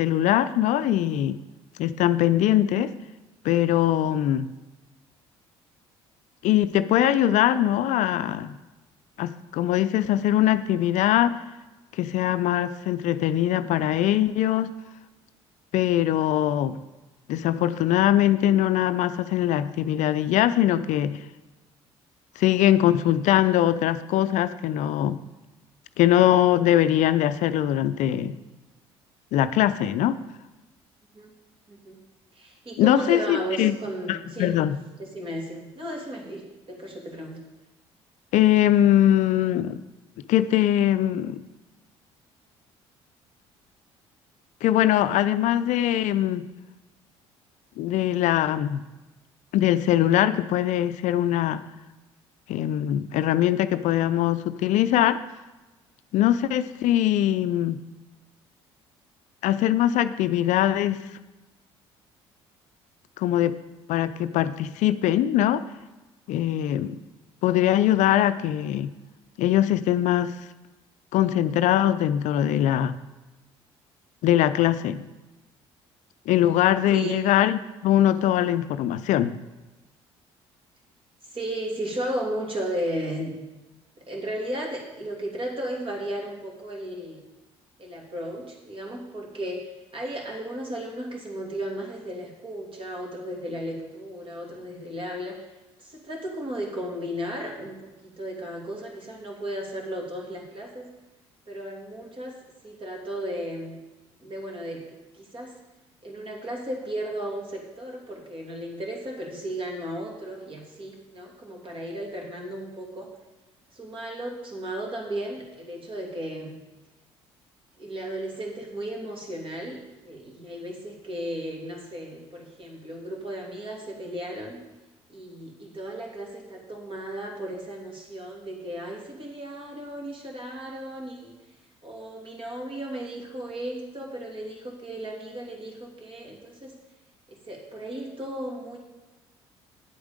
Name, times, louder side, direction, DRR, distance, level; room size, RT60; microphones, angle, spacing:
voice 1, 0.0-1.4 1.8-2.9 3.4-4.5 6.4-8.5 9.2-11.4 11.9-14.7 15.7-16.8 17.3-21.2 22.4-25.2 26.0-28.4 29.3-30.2 32.8-33.7 34.1-34.8 38.3-39.8 40.3-41.4 44.6-46.5 47.8-48.8 49.5-51.6 52.5-55.2 56.1-57.8 59.4-61.0 63.2-63.6 63.9-65.6 66.3-67.0 67.4-68.9 69.4-70.4 71.1-73.0 74.2-75.0 76.3-79.4, left 12 dB, 65° left, 13 dB, 0.5 m, -22 dB
voice 2, 31.7-32.0 32.3-34.5 35.0-37.4 76.9-77.2 81.3-83.3 84.0-87.2 87.8-89.6 89.9-95.5 95.8-100.9 101.5-102.3 102.6-103.8 104.2-104.8 105.1-105.5 106.0-113.1 113.7-116.6 117.8-124.6 125.1-131.3 131.8-136.7 137.3-138.8, right 1 dB, 40° right, 1 dB, 2.8 m, -35 dB
9.6 x 8.0 x 5.2 m, 1.1 s
hypercardioid pair, 55°, 14 cm